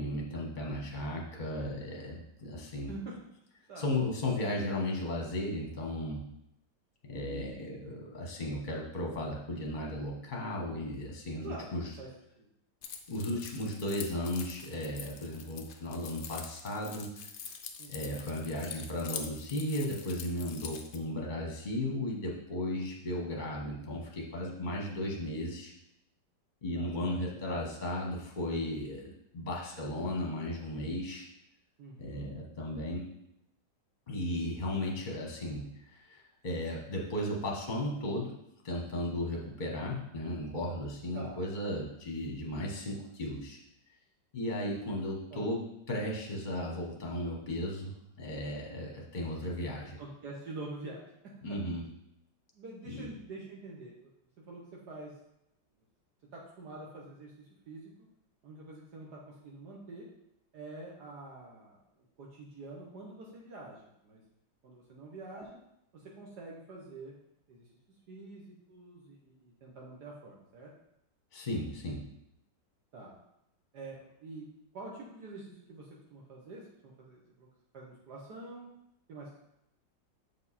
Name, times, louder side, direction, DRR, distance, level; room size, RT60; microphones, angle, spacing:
voice 1, 0.0-2.9 3.8-6.3 7.1-11.9 13.1-17.1 17.9-25.7 26.6-31.2 32.0-33.1 34.1-38.3 38.6-43.6 44.3-47.9 48.2-50.0 51.4-51.9 52.9-53.1 71.3-72.1, left 1 dB, 30° left, -1 dB, 1.1 m, -35 dB
voice 2, 2.6-3.1 3.7-3.9 7.1-7.6 11.4-11.7 12.0-12.1 12.4-12.5 17.8-18.0 26.7-27.5 31.8-32.3 41.1-41.4 45.3-45.5 50.0-51.1 52.5-54.1 54.5-55.1 56.3-58.1 58.4-60.1 60.5-61.8 62.2-64.2 64.6-65.6 66.0-67.1 67.5-67.7 68.1-70.7 72.9-73.1 73.7-74.4 74.7-77.5 77.7-78.7 79.1-79.4, right 2 dB, 65° right, -3 dB, 1.6 m, -46 dB
Keys jangling, 12.8-21.0, left 6 dB, 70° left, 0.6 m, -45 dB
7.3 x 5.0 x 4.2 m, 0.80 s
omnidirectional pair, 2.0 m